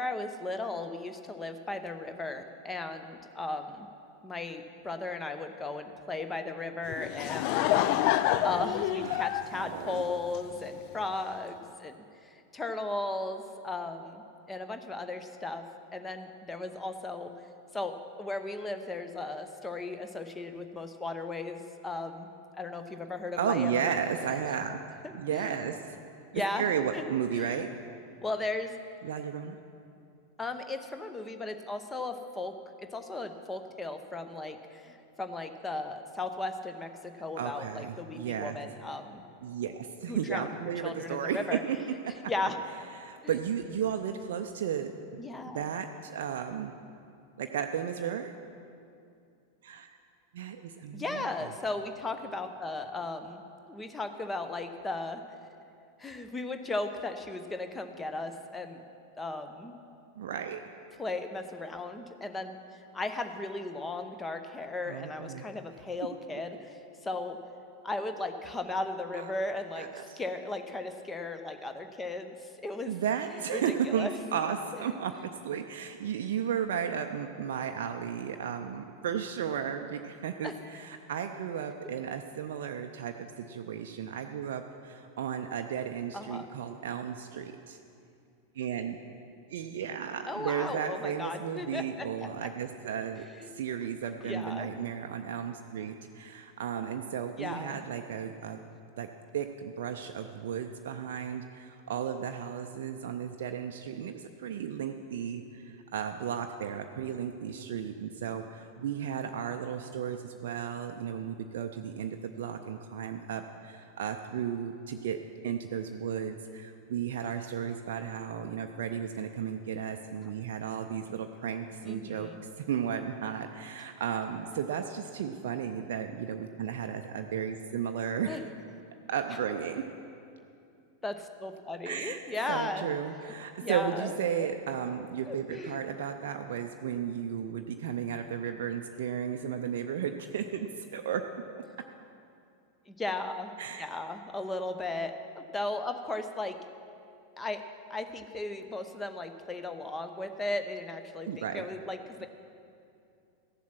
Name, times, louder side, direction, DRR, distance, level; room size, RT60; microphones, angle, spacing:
voice 1, 0.0-3.9 4.2-15.6 15.9-17.3 17.7-22.3 22.5-24.0 25.0-25.7 26.3-27.0 27.3-27.7 28.2-28.8 30.4-32.5 32.8-36.9 37.1-39.2 40.1-40.5 40.8-41.6 42.3-42.6 45.2-45.6 50.9-53.4 53.7-55.2 56.0-58.8 59.2-59.8 61.0-66.8 67.0-67.4 67.8-72.9 73.5-74.1 74.7-75.0 80.4-80.8 86.1-86.5 90.3-92.3 93.4-93.5 94.2-94.7 97.4-97.8 121.8-122.4 128.3-128.4 131.0-132.9 133.6-134.1 134.4-134.5 135.3-135.8 142.9-143.5 143.8-146.6 147.4-147.6 147.9-152.3, left 2 dB, 15° left, 7 dB, 0.8 m, -36 dB
Laughter / Crowd, 6.9-10.7, left 13 dB, 45° left, 0.3 m, -28 dB
voice 2, 9.5-10.0 23.4-24.8 25.1-26.0 26.3-27.7 29.0-29.6 37.4-38.6 39.4-42.2 43.0-44.9 45.5-46.7 47.4-48.3 49.6-49.9 50.3-51.3 60.2-60.6 64.9-65.4 69.2-69.3 69.8-70.2 72.9-87.8 88.5-89.0 89.5-93.3 93.5-98.6 99.0-99.1 99.3-122.3 122.7-128.5 129.1-129.9 131.8-132.2 132.5-141.2 141.5-141.6 143.6-143.9 151.3-151.7 152.2-152.3, right 8 dB, 55° right, 5 dB, 0.5 m, -34 dB
14.5 x 7.2 x 5.9 m, 2.5 s
figure-of-eight pair, 90°, 0 cm